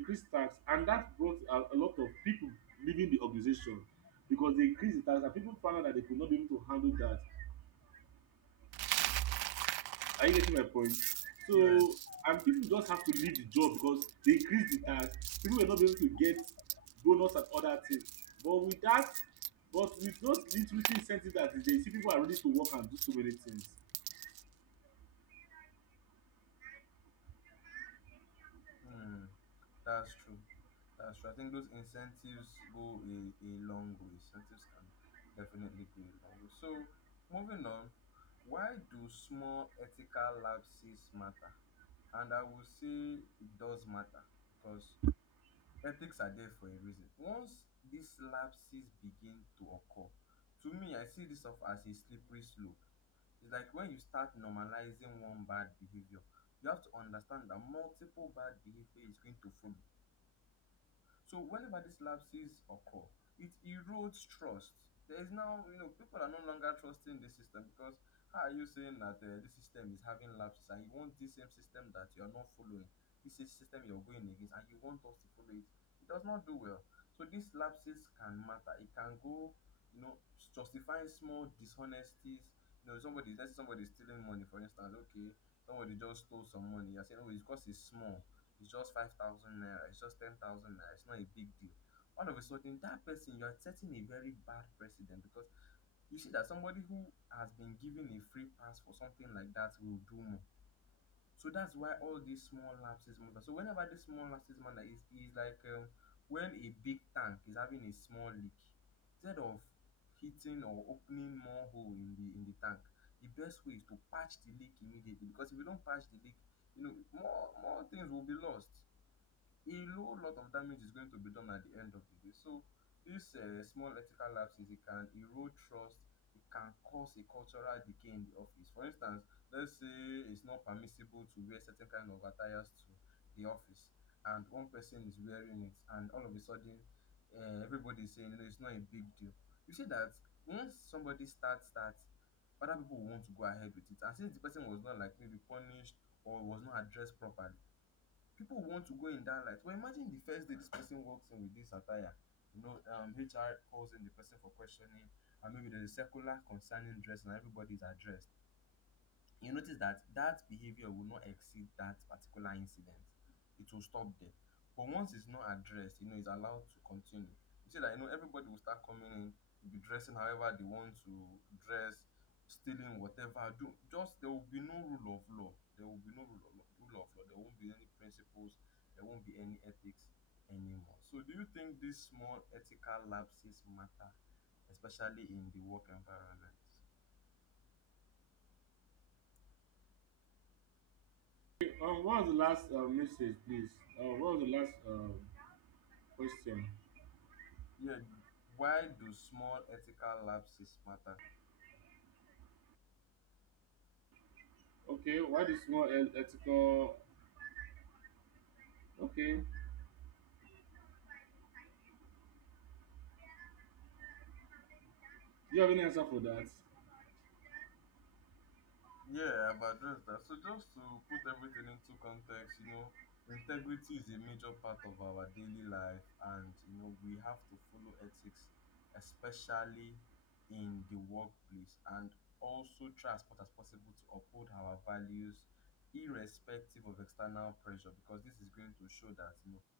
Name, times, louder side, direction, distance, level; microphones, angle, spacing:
voice 1, 0.0-3.8 4.3-7.5 7.9-8.0 8.9-9.0 10.2-11.9 12.2-15.1 15.4-16.4 17.0-18.0 18.4-19.3 19.7-23.6 24.2-24.3 25.3-25.7 26.6-26.8 27.6-28.0 32.6-32.7 45.0-45.1 191.6-193.7 193.9-195.6 196.2-196.7 197.4-197.5 201.2-201.3 204.8-207.0 207.4-207.7 209.0-209.7 211.1-211.2 211.5-211.7 213.2-213.5 214.0-214.2 214.5-214.6 215.0-215.2 215.5-216.5 216.9-217.0 217.4-217.7 218.8-219.0 221.1-221.2 223.3-223.4, right 12 dB, 65° right, 3.4 m, -34 dB
Coin (dropping), 8.7-17.0 17.3-17.6 17.9-21.0 21.3-24.4, right 17 dB, 80° right, 1.6 m, -40 dB
voice 2, 11.5-12.2 16.4-16.5 28.8-29.3 29.9-30.5 31.0-34.9 35.3-36.9 37.3-41.6 42.1-44.3 44.6-44.9 45.8-50.1 50.6-52.8 53.4-56.2 56.6-59.8 61.3-63.1 63.4-64.7 65.1-68.0 68.3-72.9 73.2-75.7 76.1-76.8 77.2-79.6 79.9-82.5 82.8-85.4 85.7-88.2 88.6-91.7 92.2-95.7 96.1-100.4 101.4-108.5 109.2-109.6 110.2-112.8 113.2-116.3 116.8-118.7 119.7-122.6 123.0-126.0 126.5-129.3 129.5-133.0 133.4-133.9 134.2-136.9 137.3-139.3 139.7-140.1 140.5-142.0 142.6-145.9 146.2-147.6 148.4-152.1 152.5-155.1 155.4-158.2 159.4-163.0 163.6-164.3 164.8-167.4 167.7-169.4 169.6-172.0 172.5-178.5 179.0-179.9 180.5-184.1 184.7-186.5 197.8-198.2 198.5-201.2 219.1-223.0 223.3-228.5 228.9-230.0 230.5-235.4 235.9-239.6, left 7 dB, 35° left, 6.2 m, -48 dB
cardioid pair, 105°, 38 cm